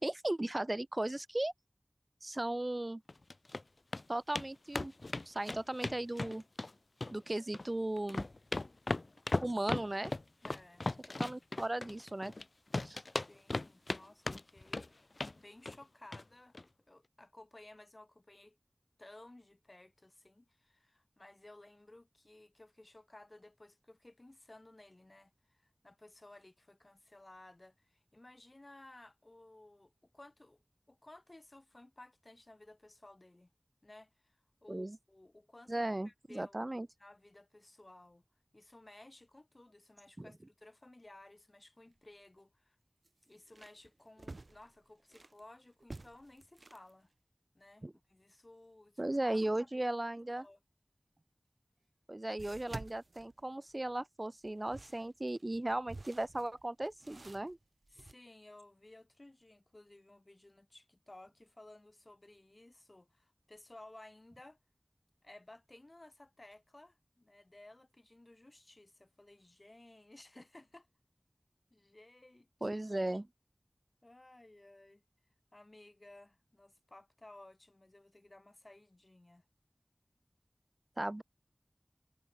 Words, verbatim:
enfim, de fazerem coisas que são totalmente, saem totalmente aí do, do quesito humano, né? É. Totalmente fora disso, né? Sim, nossa, fiquei bem chocada. Eu acompanhei, mas não acompanhei tão de perto assim. Mas eu lembro que, que eu fiquei chocada depois, porque eu fiquei pensando nele, né? Na pessoa ali que foi cancelada. Imagina o, o, quanto, o quanto isso foi impactante na vida pessoal dele, né? O, o, o quanto é, exatamente. Na vida pessoal. Isso mexe com tudo, isso mexe com a estrutura familiar, isso mexe com o emprego, isso mexe com, nossa, com o psicológico, então nem se fala, né? Isso, isso pois é, e hoje ela ainda... Pois é, e hoje ela ainda tem como se ela fosse inocente e realmente tivesse algo acontecido, né? Sim, eu vi outro dia, inclusive, um vídeo no TikTok falando sobre isso. O pessoal ainda é, batendo nessa tecla, né, dela, pedindo justiça. Eu falei, gente... gente... Pois é. Ai, ai. Amiga, nosso papo tá ótimo, mas eu vou ter que dar uma saidinha. Tá bom.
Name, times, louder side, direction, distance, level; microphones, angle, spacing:
voice 1, 0.0-1.5 2.2-3.0 4.1-4.9 5.3-6.4 7.1-8.3 9.4-10.1 11.2-12.3 12.8-13.0 34.7-35.0 35.7-36.9 40.2-40.3 47.8-47.9 49.0-50.4 52.1-57.6 72.6-73.3 81.0-81.2, right 1 dB, 45° right, 3.2 m, -36 dB
sound 1, 3.1-3.6 3.9-4.0 4.4-4.5 4.7-6.7 7.0-7.7 8.0-12.4 12.7-14.0 14.3-14.9 15.2-15.4 15.7-15.8 16.1-16.2 16.5-16.6, left 2 dB, 75° left, 2.7 m, -37 dB
voice 2, 10.4-10.9 13.2-14.9 15.3-16.6 16.9-18.6 19.0-30.6 30.9-33.5 33.8-36.6 37.0-38.2 38.5-42.8 43.2-47.1 47.5-49.7 50.3-50.6 57.9-64.6 65.2-70.9 71.7-72.8 74.0-75.0 75.5-79.4, left 2 dB, 50° left, 6.6 m, -57 dB
sound 2, 41.9-42.0 42.4-42.5 43.0-45.4 45.8-46.9 51.2-51.3 52.4-53.9 54.4-58.1, right 2 dB, 80° right, 2.2 m, -51 dB
wide cardioid pair, 40°, 0 cm